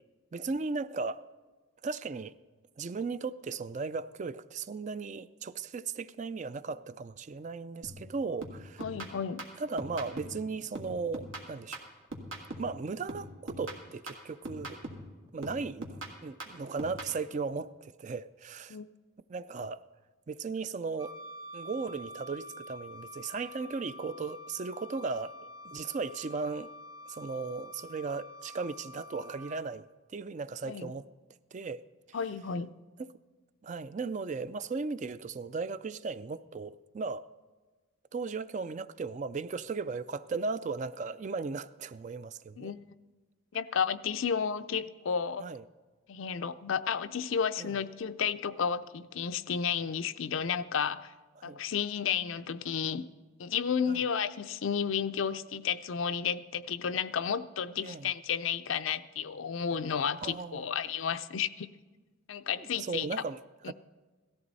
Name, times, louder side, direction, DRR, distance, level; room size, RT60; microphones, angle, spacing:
voice 1, 0.3-1.3 1.8-2.3 2.8-8.9 9.6-11.8 12.6-14.8 15.3-18.8 19.3-19.8 20.3-21.2 21.5-25.4 25.6-26.7 27.1-29.9 30.1-31.1 31.5-31.8 32.1-32.2 33.0-33.1 33.6-37.2 38.1-42.7 45.4-45.6 47.6-47.7 51.4-51.6 53.9-54.0 57.8-58.1 60.2-60.7 62.6-63.4 63.7-63.8, right 4 dB, 35° right, 14 dB, 0.3 m, -36 dB
sound 1, 7.8-8.1 8.4-10.4 10.7-12.8 13.1-15.1 15.4-17.2, right 1 dB, 80° right, 1.8 m, -42 dB
voice 2, 8.8-9.4 18.7-18.9 30.6-30.9 32.1-32.7 42.6-42.8 43.5-45.5 46.1-51.1 51.4-53.1 53.4-61.7 62.3-63.1 63.6-63.7, left 7 dB, 75° left, 12 dB, 0.5 m, -32 dB
Wind instrument woodwind instrument, 21.0-29.6, left 1 dB, 15° right, 0.9 m, -47 dB
17.0 x 14.0 x 4.1 m, 1.3 s
head